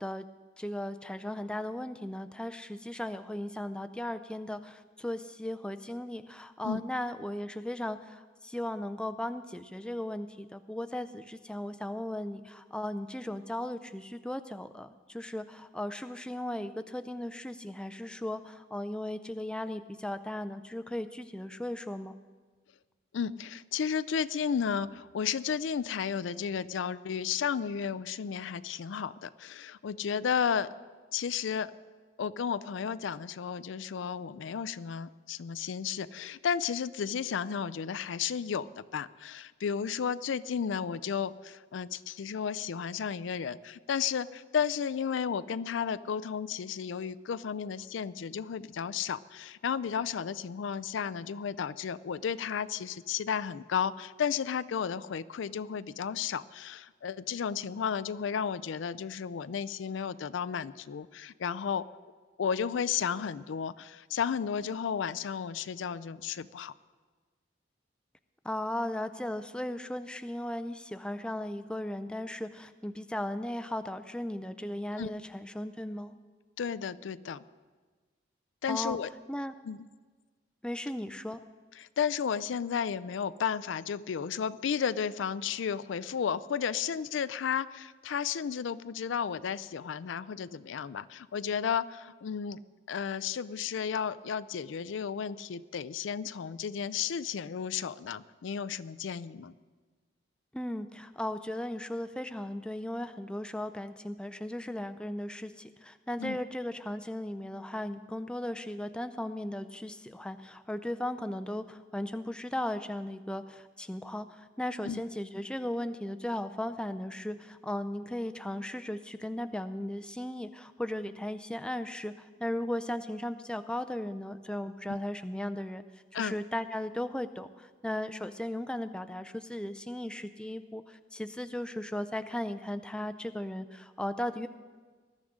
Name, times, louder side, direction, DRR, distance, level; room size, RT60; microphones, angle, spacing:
voice 1, 0.6-22.2 68.4-76.2 78.7-79.0 79.3-79.5 80.6-81.4 100.5-125.8 126.1-134.5, left 1 dB, 5° left, 9 dB, 0.4 m, -36 dB
voice 2, 23.1-30.7 31.1-31.7 32.2-61.9 62.4-66.7 75.0-75.1 76.6-77.4 78.6-79.1 79.6-79.9 81.8-92.6 92.9-99.5 106.2-106.4 114.8-115.0 124.9-125.0 126.1-126.3, left 7 dB, 85° left, 16 dB, 0.4 m, -33 dB
20.0 x 12.5 x 3.7 m, 1.4 s
head